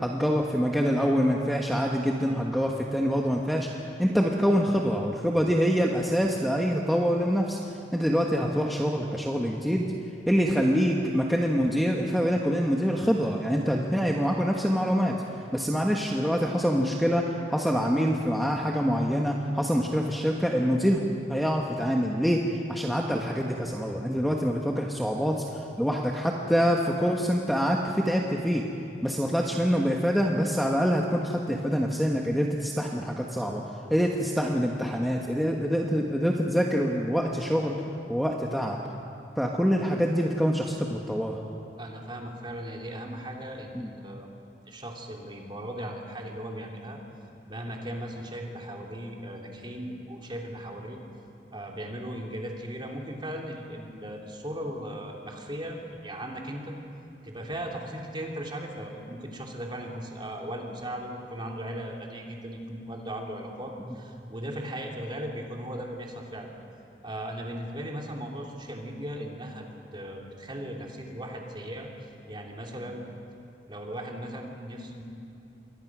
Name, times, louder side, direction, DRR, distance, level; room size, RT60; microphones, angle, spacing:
voice 1, 0.0-3.7 4.0-7.6 7.9-9.9 10.3-15.1 15.5-21.0 21.3-22.4 22.7-28.6 29.0-37.8 38.1-38.8 39.4-41.4 43.7-43.9 63.9-64.0, equal, ahead, -1 dB, 1.3 m, -25 dB
voice 2, 41.8-44.3 44.7-47.0 47.5-51.0 51.5-55.8 56.0-56.8 57.2-66.5 67.0-69.7 69.9-71.9 72.3-73.1 73.7-75.0, equal, 30° right, 0 dB, 3.1 m, -37 dB
27.5 x 22.5 x 6.2 m, 2.6 s
head